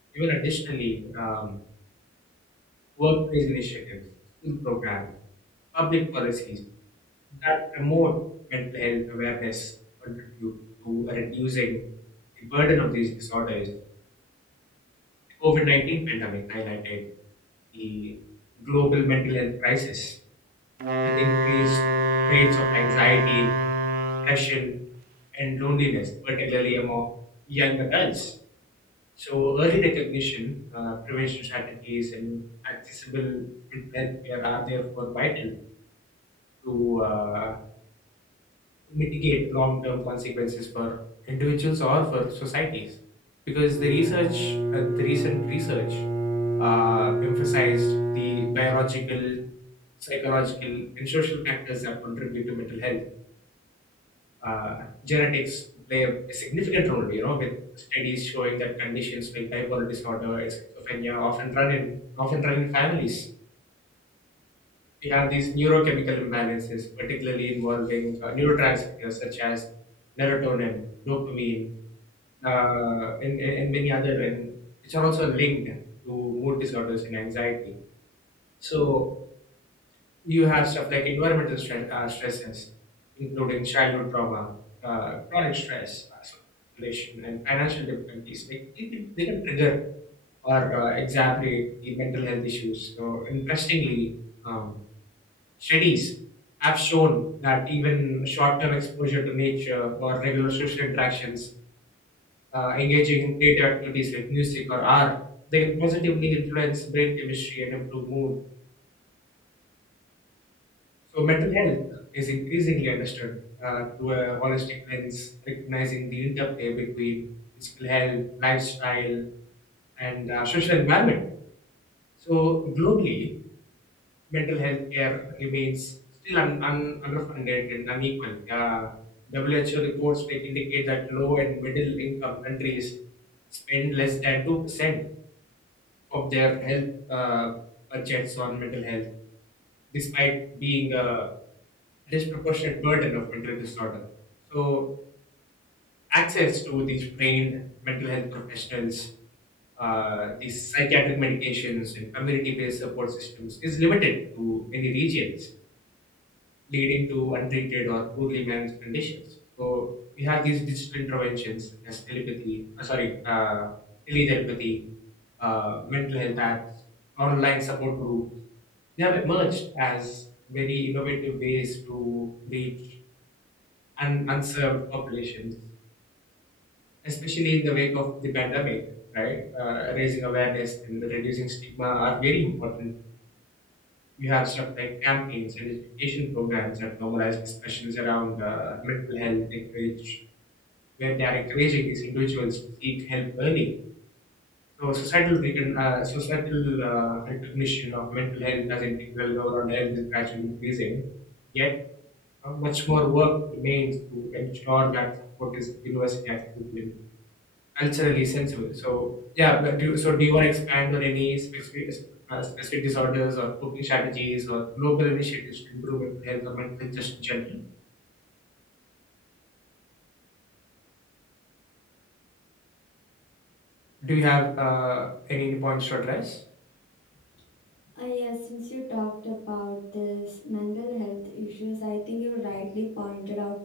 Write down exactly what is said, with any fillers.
Even additionally, um, workplace initiatives, school programs, public policies that promote mental health awareness contribute to reducing the burden of these disorders. The COVID nineteen pandemic highlighted the global mental health crisis with increased rates of anxiety, depression, and loneliness, particularly among young adults. So, early recognition, uh, prevention strategies, and accessible mental health care are therefore vital to, uh, to mitigate long term consequences for individuals or for societies. Because the research, uh, the recent research, uh, emphasized the biological, psychological, and social factors that contribute to mental health. Uh, genetics play a, a significant role, you know, with studies showing that conditions like bipolar disorder and schizophrenia often run in often run in families. We have these neurochemical imbalances, particularly involving uh, neurotransmitters such as melatonin, dopamine, uh, and, and and many other, and which are also linked to mood disorders and anxiety. So you have stuff like environmental stress, uh, stresses, including childhood trauma, uh, chronic stress, uh, so isolation, and financial difficulties. Like they can, they can trigger or uh, exacerbate the mental health issues. So interestingly, um, studies have shown that even short-term exposure to nature or regular social interactions, uh, engaging in creative activities like music or art, they can positively influence brain chemistry and improve mood. So mental health is increasingly understood uh, through a holistic lens, recognizing the interplay between physical health, lifestyle, and uh, social environment. So globally, mental health care remains still un- un- underfunded and unequal. Uh, W H O reports like indicate that low and middle income countries spend less than two percent of their health uh, budgets on mental health, despite being a disproportionate burden of mental disorder. So, access to these trained mental health professionals, uh, these psychiatric medications, and community based support systems is limited to many regions, leading to untreated or poorly managed conditions. So, we have these digital interventions such as telepathy, uh, sorry, uh, teletherapy, uh, mental health apps, online support groups. They have emerged as very innovative ways to reach un- unserved populations, especially in the wake of the pandemic, right? Uh, raising awareness and reducing stigma are very important. We have stuff like campaigns and education programs that normalize discussions around uh, mental health, encourage where they are encouraging these individuals to seek help early. So societal recon- uh, societal uh, recognition of mental health as integral to overall health is gradually increasing. Yet, uh, much more work remains to ensure that support is universally accessible and culturally sensible. So yeah, but do, so do you want to expand on any specific, uh, specific disorders or coping strategies or global initiatives to improve mental health or mental health just in general? Do you have uh, any points to address? Uh, yes, since you talked about this mental health issues, I think you rightly pointed out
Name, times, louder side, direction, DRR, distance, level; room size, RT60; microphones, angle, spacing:
voice 1, 0.1-1.5 3.0-4.0 4.4-5.1 5.7-6.6 7.4-8.1 8.5-9.7 10.0-10.1 10.4-10.5 10.8-11.8 12.4-13.7 15.4-17.0 17.7-18.1 18.6-20.1 21.0-21.8 22.2-23.5 24.2-24.7 25.3-27.0 27.5-28.3 29.2-33.4 33.7-35.5 36.6-37.6 38.9-40.9 41.3-42.9 43.5-46.0 46.6-47.9 48.1-49.4 50.0-53.0 54.4-55.6 55.9-63.2 65.0-69.6 70.2-71.7 72.4-74.5 74.8-75.7 76.0-77.7 78.6-79.1 80.2-82.6 83.2-84.5 84.8-86.3 86.8-89.8 90.4-94.1 94.4-94.7 95.6-96.1 96.6-101.5 102.5-105.1 105.5-108.3 111.1-113.3 113.6-117.2 117.6-119.2 120.0-121.2 122.3-123.3 124.3-125.9 126.2-128.9 129.3-132.9 133.7-135.0 136.1-137.5 137.9-139.0 139.9-141.3 142.1-144.0 144.5-144.8 146.1-149.1 149.8-155.5 156.7-159.1 159.6-159.9 160.2-163.7 164.1-164.8 165.4-166.6 167.2-168.2 169.0-170.2 170.5-172.7 174.0-175.5 177.0-178.8 179.1-182.9 184.2-190.1 191.0-193.7 194.8-201.0 201.5-201.7 202.4-205.1 205.4-206.9 207.7-209.1 209.3-212.0 212.3-217.6 224.0-226.4, left 2 dB, 50° left, -3 dB, 1.4 m, -26 dB
Wind instrument woodwind instrument, 20.8-24.5, right 1 dB, 50° right, 0.3 m, -24 dB
Bowed string instrument, 43.7-49.1, right 1 dB, 80° right, 1.7 m, -27 dB
voice 2, 228.0-233.5, left 2 dB, 70° left, -4 dB, 0.9 m, -32 dB
4.3 x 4.0 x 2.5 m, 0.62 s
head